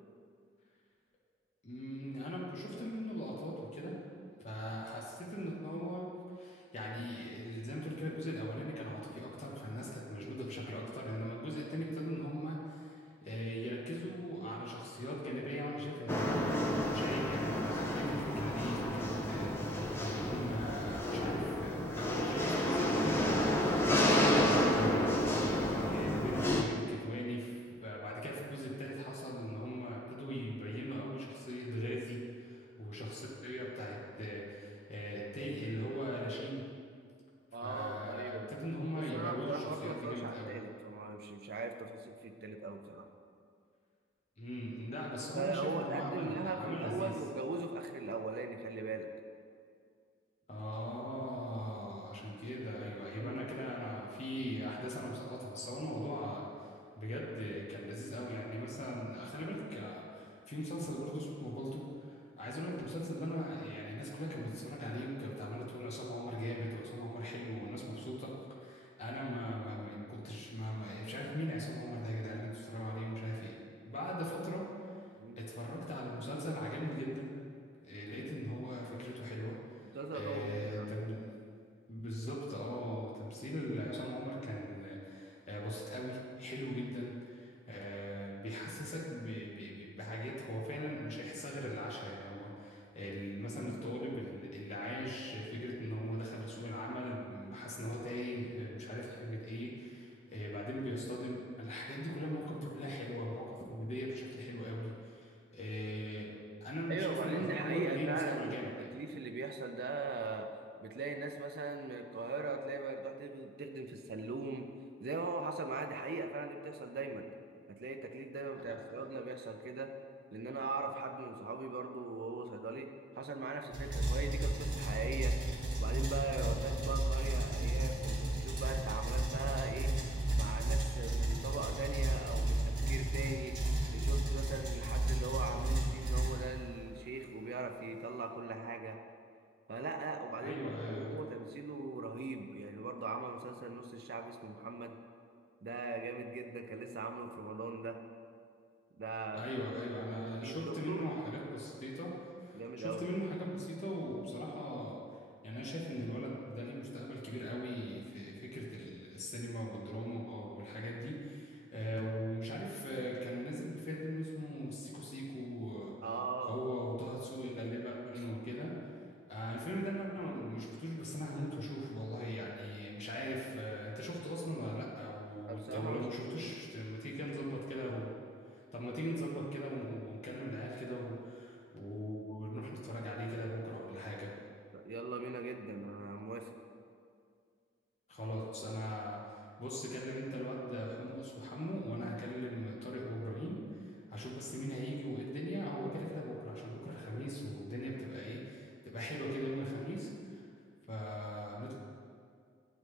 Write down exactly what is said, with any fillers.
مم، انا شفت منه لقطات وكده، فحسيت ان هو يعني زي ما تقول كده الجزء الاولاني كان عاطفي اكتر، فالناس كانت مشدوده بشكل اكتر، انما الجزء التاني ابتدوا ان هم آه، يركزوا على شخصيات جانبيه، وانا شايف ان ده مش عيب يعني، بالعكس شايف الفكره دي فكره آه، ان هم مش عارف آه، انا شايف الجزء التاني ده آه، بين هو والكتواني. ف- بعد كده في الجزء التالت حصل ان هم ابتدوا يبينوا قوي شخصيه غازي، وشخصيه بتاعت آه، آه، تي اللي هو رشيد. اه ايوه. فابتدوا ان هم بص انا يبروزوا بصراحه برضه ما الشخصيات دي اتفرجش جامد على قوي. التالت، فما مش مش عارف تفاصيل في التالت قوي بصراحه. امم لا بس هو انا شايف فهو ان هو اتقدم عمل لها في عمل الاول لذيذ. واتجوزوا في اخر الاولاني، خلي بالك. اه عشان كده ايوه، يبقى انا كده انا في احداث انا مسقطها، بس هو الموضوع بجد كان لذيذ قوي يعني. مثلا خلي بالك آه، في مسلسل برضه اسمه بالطو. عايز اقول لك المسلسل ده انا يعني الناس كلها كانت بتتفرج عليه، وكانت عماله تقول عصام عمر جامد وعصام عمر حلو والناس مبسوطه. انا ما ما, ما كنتش ما, ما مش عارف مين عصام عمر ده يا جدعان اللي انتوا بتتفرجوا عليه ومش عارف ايه. بعد فتره مم. اتفرجت على المسلسل عجبني جدا. آه، لقيت ان هو فكرته حلوه. مسلسل رعب آه، كده. تم- بالظبط اه تمثيل عصام عمر كان آه، بسيط قوي حلو جدا. آه، بيحسسك ب- ب- ب- بحاجات هو فعلا مش هيحسها غير العشرة يعني. هو ال- مثلا الطالب ال- اللي عايش فكرة ان هو دخل سوق العمل حاسس ان هو تايه آه، مش عارف يعمل ايه. آه، بعدين بيصطدم الحاجات دي كلها، المواقف دي كلها حلوة، مواقف كوميدية بشكل حلو قوي. آه، انا ايوه شايف ان وبعدين دي عصام عمر حقيقه ليه فعلا، مستقبل انت جامد. لما تيجي في اللي بيحصل ده بتلاقي الناس مثلا من القاهره تلاقي بقى تروح تخ- تخدم في السلوم، زي ما هو حصل معايا. دي حقيقه فعلا، دي بتحصل دايما. هتلاقي التكليف دايما بتاع الصيادله بيحصل كده. لان انا اعرف حد من صحابي برضو وهو صيدلي حصل معاه نفس الفكره، فهي دي كانت قصه حقيقيه. وبعدين بقى يوداك بقى قريه ارياف، وتشوف بقى التعاملات بقى ايه مع ناس من طبقه تانية او من تفكير تاني. شفت مثلا الحد اللي هو عاملين فيه ان هو ده الشيخ وبيعرف يطلع كل حاجة. فلا لا، وبعدين ايوه برضه هو تمثيله رهيب يعني. برضه عمل مسلسل نص الشعب اسمه محمد، ده جامد جدا، كان لسه عامله في رمضان ده. ده ايوه ايوه انا اكيد شفت شفته، منه حاجات بسيطه. جامد شفت قوي. منه حاجات بسيطه وبصراحه يعني انا شايف ان الولد ده ليه مستقبل كبير قوي في فكره ال- السينما والدراما والحاجات دي. آه، ومش عارف آه، كان نازل فيلم اسمه سيكو سيكو آه، اه هو وطه دسوقي غالبا وكده. آه، الفيلم ده انا أنا ما شفتوش، بس انا هموت واشوفه والله يعني. مش عارف آه، انت شفته اصلا ولا لا؟ أنا وت- بصراحة ما ولو ما شفتوش. شفتوش ما تيجي كده نظبط كده و... طب ما تيجي نظبط كده ون- ونكلم العيال كده و... ونروح نتفرج عليه كده بكره ولا حاجه. يلا بينا جدا، انا موافق. خلاص انا بص كلم انت الواد حمص وحمو، وانا هكلم طارق وابراهيم. هشوف بس مين هيجي وايه الدنيا. هو كده كده بكره عشان بكره الخميس والدنيا بتبقى ايه، بتبقى حلوه كده يوم الخميس. فنطلع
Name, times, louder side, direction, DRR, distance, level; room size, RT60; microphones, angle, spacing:
voice 1, 1.6-4.0 4.4-36.6 37.6-40.6 44.4-47.1 50.5-73.6 73.8-77.3 77.8-81.3 81.9-106.3 106.6-108.9 140.4-141.2 149.3-165.9 166.5-178.1 178.4-184.3 188.1-200.5 200.9-201.8, equal, 40° left, -3 dB, 0.8 m, -40 dB
sound 1, 16.1-26.6, left 1 dB, 15° left, 0.4 m, -31 dB
voice 2, 37.5-38.5 39.1-43.1 45.4-49.1 53.1-53.4 75.2-75.4 79.9-80.9 106.9-110.5 110.8-114.7 115.0-117.3 117.7-119.9 120.3-122.9 123.2-125.4 125.8-129.9 130.3-133.6 133.9-139.0 139.7-140.6 140.9-144.9 145.6-148.0 149.0-149.4 150.4-151.0 152.5-153.1 166.0-166.6 175.5-176.5 184.7-186.5, right 3 dB, 60° right, 6 dB, 0.4 m, -40 dB
sound 2, 123.7-136.9, right 1 dB, 25° right, 0.9 m, -34 dB
9.1 x 3.1 x 3.2 m, 2.2 s
head